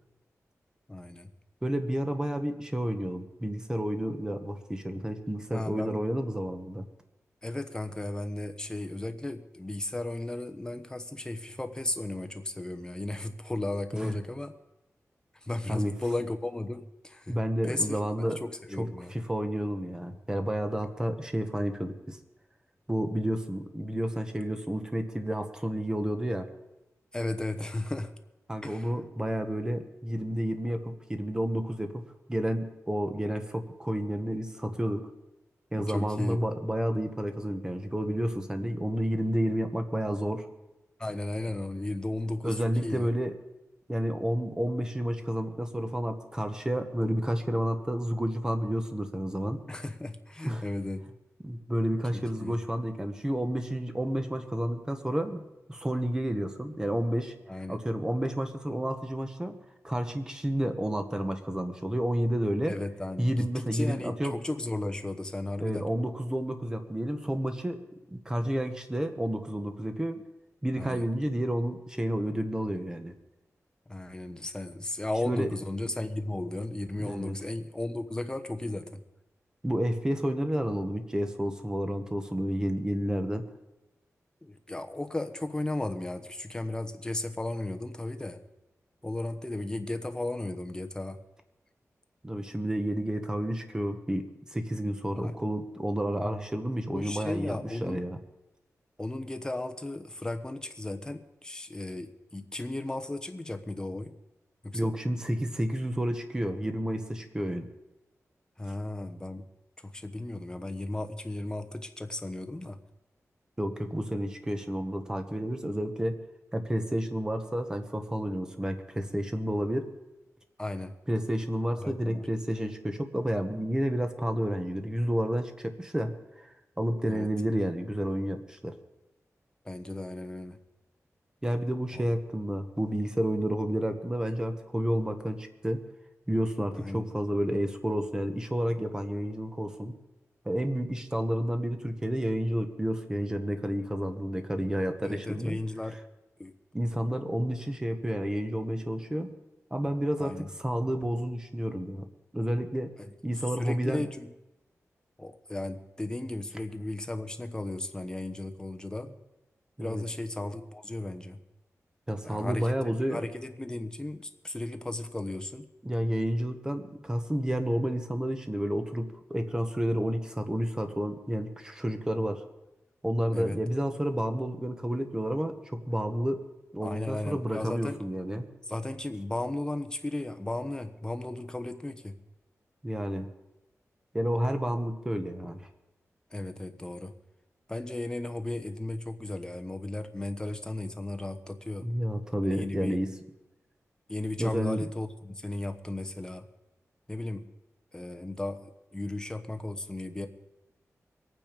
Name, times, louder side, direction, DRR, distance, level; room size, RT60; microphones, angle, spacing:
voice 1, 0.9-1.3 5.5-6.0 7.4-14.5 15.4-17.4 17.6-18.0 18.4-19.1 27.1-28.1 28.6-28.9 35.9-36.4 41.0-43.1 49.7-51.1 52.1-52.6 57.5-57.8 62.7-65.9 70.8-71.1 73.9-79.0 84.4-88.4 89.0-91.2 95.1-95.4 96.9-98.0 99.0-104.1 104.6-104.9 108.6-109.5 109.8-112.8 120.6-120.9 121.8-122.3 127.0-127.3 129.6-130.6 131.9-132.1 136.7-137.1 145.0-146.0 146.4-146.5 150.2-150.5 153.1-153.2 153.6-154.3 155.2-159.1 159.8-161.4 162.2-162.7 163.1-165.7 173.3-173.6 176.8-178.0 178.7-182.2 186.3-187.1 187.7-191.9 192.4-193.0 194.1-196.5 197.1-197.4 197.9-200.3, left 2 dB, 15° left, 6 dB, 1.0 m, -35 dB
voice 2, 1.6-6.8 13.9-14.2 15.7-15.9 17.3-18.4 18.7-22.2 22.9-26.5 28.5-35.1 35.7-40.5 42.4-43.3 43.9-49.6 50.4-50.6 51.4-57.3 57.7-59.6 59.8-62.8 63.2-64.4 65.6-70.3 70.6-73.1 75.2-75.5 77.0-77.4 79.6-83.5 92.2-98.2 104.7-107.7 113.6-116.2 116.5-119.9 121.1-128.7 131.4-135.8 136.3-140.0 140.4-145.6 146.7-149.3 149.7-152.1 152.3-152.9 153.2-154.0 159.8-160.0 162.1-163.2 165.8-172.4 173.0-176.5 176.7-178.5 182.8-183.3 184.1-185.6 191.8-193.2 194.4-194.8, equal, 10° right, 7 dB, 1.3 m, -30 dB
22.5 x 9.2 x 5.2 m, 0.98 s
wide cardioid pair, 170°, 6 cm